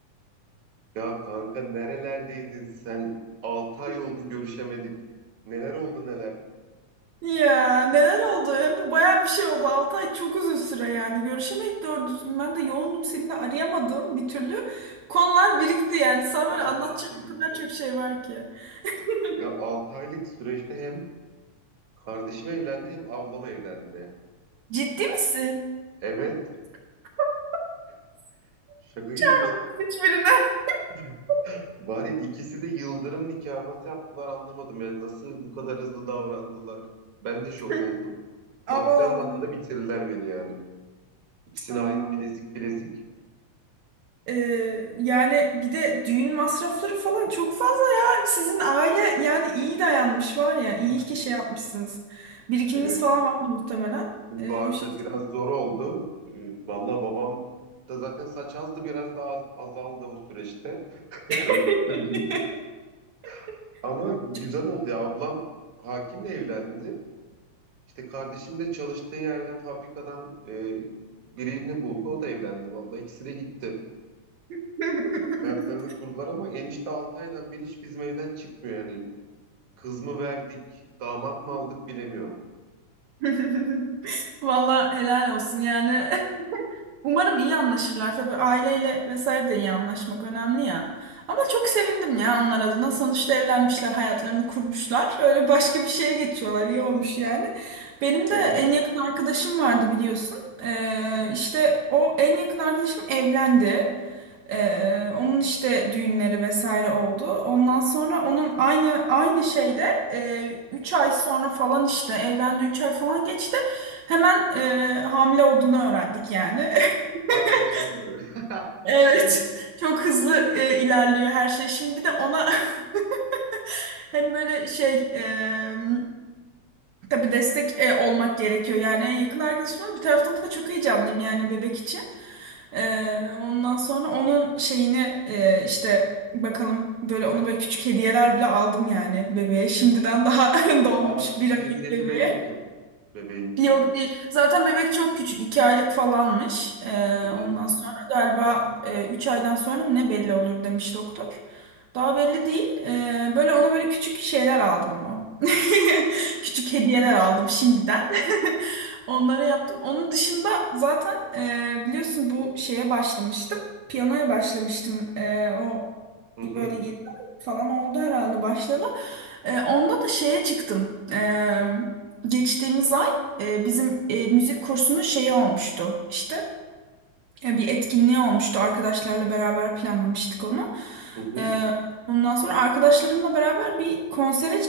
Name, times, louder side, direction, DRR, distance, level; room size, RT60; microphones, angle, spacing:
voice 1, 0.9-3.1 3.4-4.9 5.5-6.4 16.5-17.7 19.4-21.1 22.0-24.1 26.0-26.4 29.0-29.4 31.0-31.1 31.5-36.9 37.2-38.2 38.7-40.6 41.6-43.0 50.8-51.0 52.7-53.0 54.3-57.4 57.9-61.6 62.0-62.3 63.2-63.5 63.8-65.5 65.8-67.0 68.0-70.9 71.3-73.8 75.4-79.1 79.8-80.6 81.0-82.4 98.3-98.5 101.1-101.2 117.3-117.5 117.7-118.7 119.1-119.3 141.0-142.6 143.1-143.6 147.2-147.6 166.4-166.7 181.2-181.5, right 4 dB, 55° right, 2 dB, 2.2 m, -33 dB
voice 2, 7.2-19.5 24.7-25.6 27.2-27.3 29.2-29.5 29.9-30.8 37.7-37.9 38.7-39.4 41.7-42.2 44.3-54.1 54.4-54.8 61.3-62.4 63.2-63.3 74.5-75.7 83.2-86.3 86.5-86.7 87.0-117.0 117.3-117.9 118.9-126.1 127.1-136.1 136.3-142.3 143.6-163.6 163.9-165.8 166.4-166.9 167.4-171.9 172.2-176.5 177.4-181.7 182.1-184.6, right 4 dB, 75° right, -1 dB, 2.3 m, -23 dB
11.5 x 5.0 x 7.5 m, 1.3 s
omnidirectional pair, 3.4 m